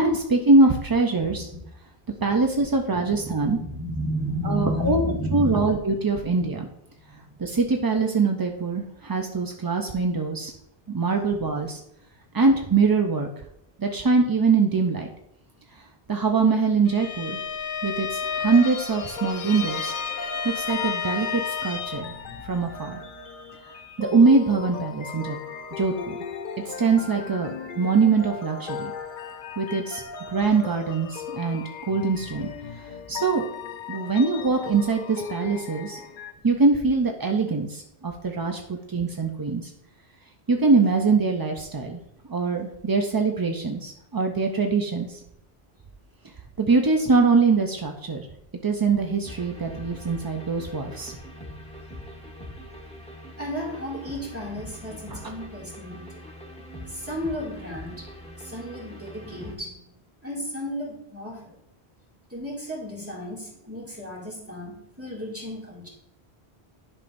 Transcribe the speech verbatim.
And speaking of treasures, the palaces of Rajasthan uh, hold the true raw beauty of India. The city palace in Udaipur has those glass windows, marble walls, and mirror work that shine even in dim light. The Hawa Mahal in Jaipur, with its hundreds of small windows, looks like a delicate sculpture from afar. The Umaid Bhavan Palace in Jo- Jodhpur, it stands like a monument of luxury, with its grand gardens and golden stone. So, when you walk inside these palaces, you can feel the elegance of the Rajput kings and queens. You can imagine their lifestyle, or their celebrations, or their traditions. The beauty is not only in the structure, it is in the history that lives inside those walls. I love how each palace has its own personality. Some look grand, some look delicate, and some look powerful. The mix of designs makes Rajasthan feel rich in culture.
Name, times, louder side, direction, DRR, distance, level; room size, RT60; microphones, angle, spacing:
voice 1, 0.0-1.5 2.2-3.6 4.4-5.0 5.3-6.7 7.4-10.5 10.9-11.8 12.3-13.3 13.8-15.1 16.1-17.4 17.8-19.9 20.4-22.1 22.4-23.0 24.0-25.4 25.7-26.2 26.6-28.9 29.6-32.5 32.8-33.4 33.9-36.0 36.4-39.7 40.5-42.0 42.2-45.2 46.6-48.3 48.6-51.2 55.1-55.2, right 4 dB, 35° right, 3 dB, 0.3 m, -23 dB
voice 2, 3.1-5.8 7.1-7.3 53.4-56.2 56.9-58.1 58.4-59.8 60.2-61.6 62.3-65.9, equal, 15° right, -4 dB, 2.1 m, -32 dB
Bowed string instrument, 16.8-22.1, left 6 dB, 80° left, 1.0 m, -32 dB
sound 1, 18.5-36.3, left 7 dB, 55° left, 0.7 m, -37 dB
sound 2, 49.2-59.5, equal, 5° left, 1.1 m, -42 dB
10.5 x 5.5 x 2.6 m, 0.79 s
omnidirectional pair, 1.0 m